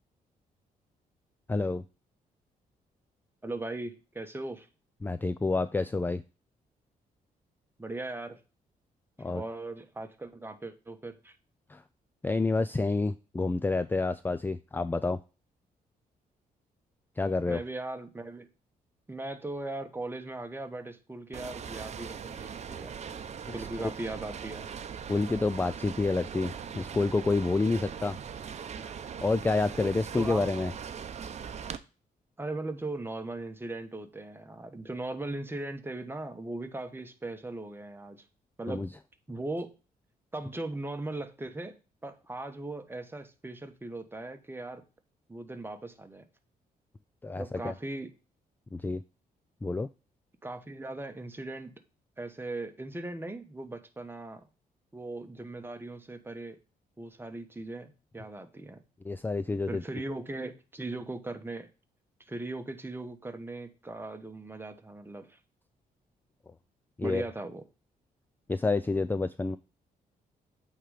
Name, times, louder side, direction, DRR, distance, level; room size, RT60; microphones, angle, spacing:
voice 1, 1.5-1.8 5.0-6.2 9.2-9.4 11.7-11.8 12.2-15.2 17.2-17.6 23.5-23.6 25.1-28.2 28.8-28.9 29.2-30.7 38.7-38.9 47.2-47.7 48.7-49.0 49.6-49.9 59.0-59.8 67.0-67.2 68.5-69.6, left 3 dB, 15° left, 13 dB, 0.4 m, -28 dB
voice 2, 3.4-4.7 7.8-8.4 9.3-11.3 17.5-18.5 19.1-23.0 23.5-24.7 29.8-30.5 32.4-38.2 38.6-38.9 39.3-39.7 40.3-41.8 42.0-44.8 45.3-46.2 47.4-48.1 50.4-51.7 52.2-54.4 54.9-56.6 57.0-58.8 59.7-61.7 62.3-65.4 67.0-67.6, right 2 dB, 15° right, 7 dB, 1.1 m, -39 dB
sound 1, 21.3-31.8, right 7 dB, 45° right, 0.7 m, -40 dB
8.7 x 3.8 x 4.9 m, 0.32 s
cardioid pair, 95°, 15 cm